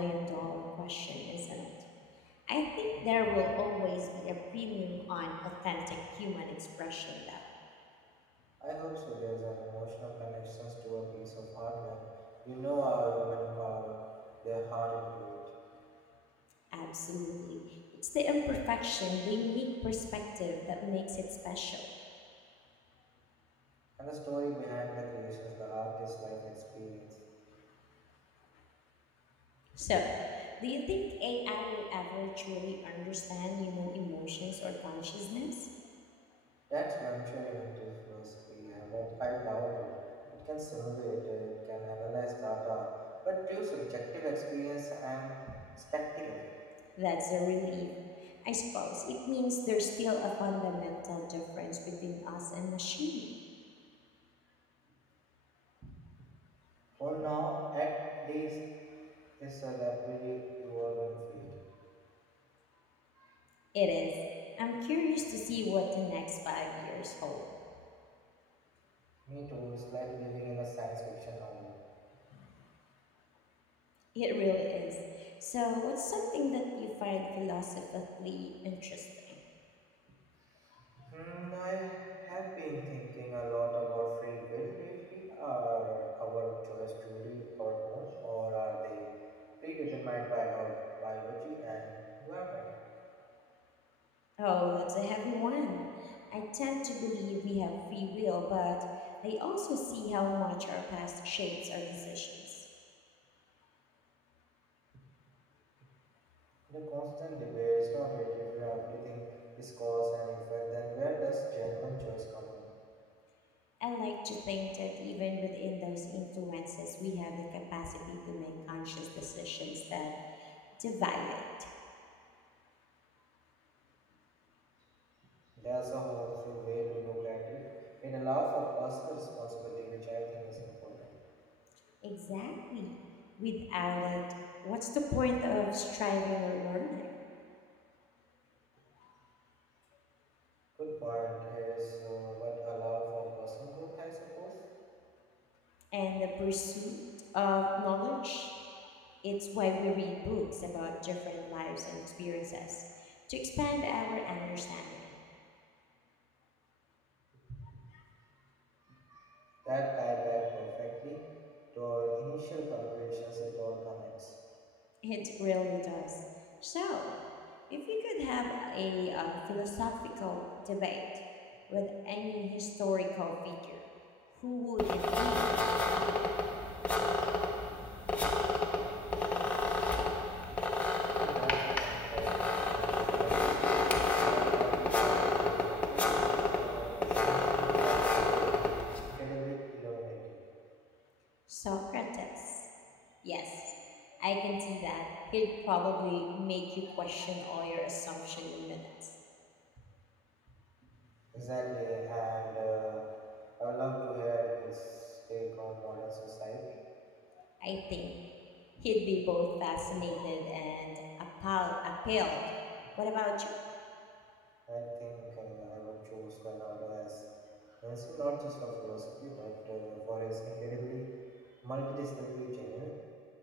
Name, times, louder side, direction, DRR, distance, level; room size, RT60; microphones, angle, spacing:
voice 1, 0.0-1.7 2.5-5.3 5.6-7.4 16.7-17.6 18.1-21.0 21.4-21.8 29.8-30.1 30.6-35.5 47.0-47.9 48.4-53.3 63.7-64.1 64.6-67.4 74.2-74.9 75.5-77.6 77.9-79.0 94.4-95.8 96.3-98.8 99.2-102.3 113.8-117.3 117.7-120.1 120.8-121.3 132.0-132.9 133.4-134.2 134.6-134.8 135.1-137.1 145.9-147.0 147.3-148.5 149.2-152.7 153.3-154.9 165.0-166.1 166.6-167.2 167.7-169.9 170.2-170.4 170.7-171.0 171.7-173.8 174.4-176.1 191.5-192.3 193.2-193.4 194.2-195.0 195.3-196.6 196.9-198.8 207.6-208.1 208.8-210.9 211.4-212.4 213.0-213.5, left 5 dB, 70° left, 3 dB, 0.7 m, -35 dB
voice 2, 8.6-12.1 12.4-14.0 14.4-15.4 24.0-27.1 36.7-39.9 40.3-42.9 43.2-46.4 55.8-55.9 57.0-58.6 59.4-61.5 63.2-63.3 69.3-71.7 81.1-89.1 89.6-91.9 92.2-92.7 106.7-109.3 109.6-112.7 125.6-127.7 128.0-131.1 140.8-144.6 147.0-147.1 159.1-159.4 159.6-161.3 161.7-164.4 181.2-183.7 184.3-188.8 189.1-190.4 201.3-203.1 203.6-206.8 208.8-208.9 214.7-217.2 217.8-221.1 221.6-222.9, right 2 dB, 30° right, -1 dB, 1.1 m, -38 dB
sound 1, 174.8-189.2, left 2 dB, 10° left, 0.6 m, -31 dB
9.0 x 6.9 x 3.0 m, 2.5 s
cardioid pair, 140°, 11 cm